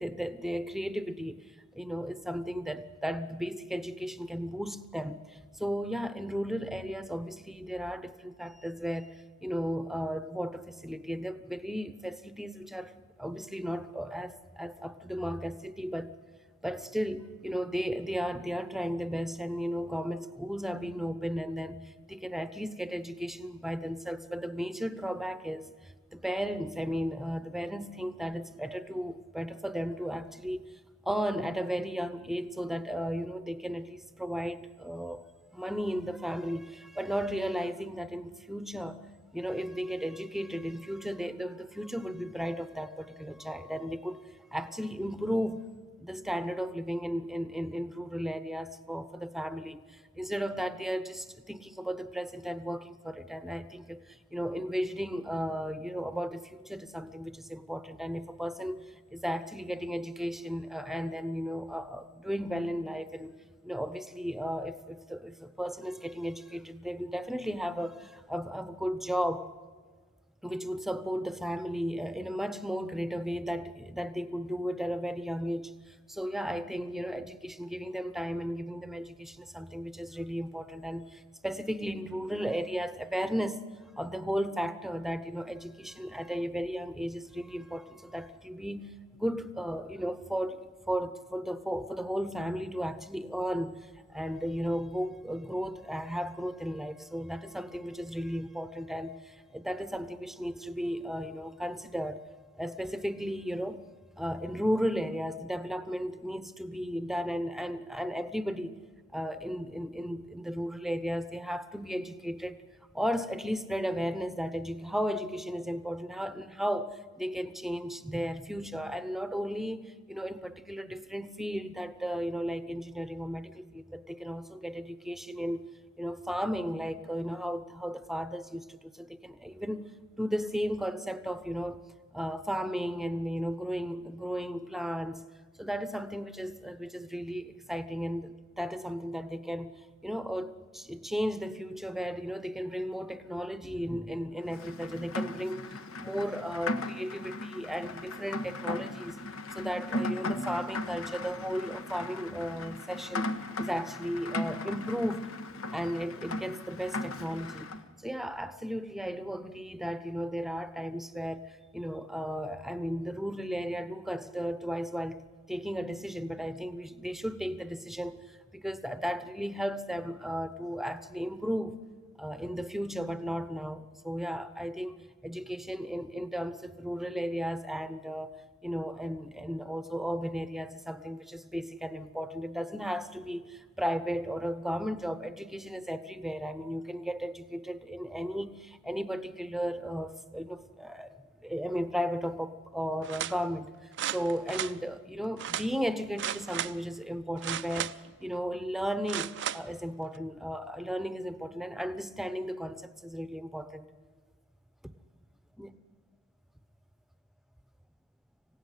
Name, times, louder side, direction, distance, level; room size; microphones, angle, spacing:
voice 1, 0.0-1.4 1.7-9.1 9.4-12.9 13.2-16.1 16.6-30.7 31.0-35.2 35.5-39.0 39.3-45.6 46.0-58.8 59.1-63.4 63.6-69.5 70.4-83.6 84.0-102.2 102.6-103.8 104.2-108.8 109.1-112.6 112.9-125.6 126.0-129.9 130.2-131.8 132.1-135.2 135.6-139.7 140.0-149.2 149.5-153.3 153.6-155.3 155.7-157.7 158.0-165.2 165.5-171.8 172.2-178.4 178.6-191.1 191.4-193.7 194.1-197.9 198.2-203.9 205.6-205.7, equal, ahead, 0.9 m, -35 dB
Rain, 144.5-157.8, left 2 dB, 80° left, 1.3 m, -37 dB
sound 1, 193.0-193.3 193.9-194.7 195.4-195.7 196.2-196.7 197.4-198.1 199.0-199.6 200.1-200.2, right 10 dB, 55° right, 0.6 m, -34 dB
25.5 x 17.0 x 9.9 m
head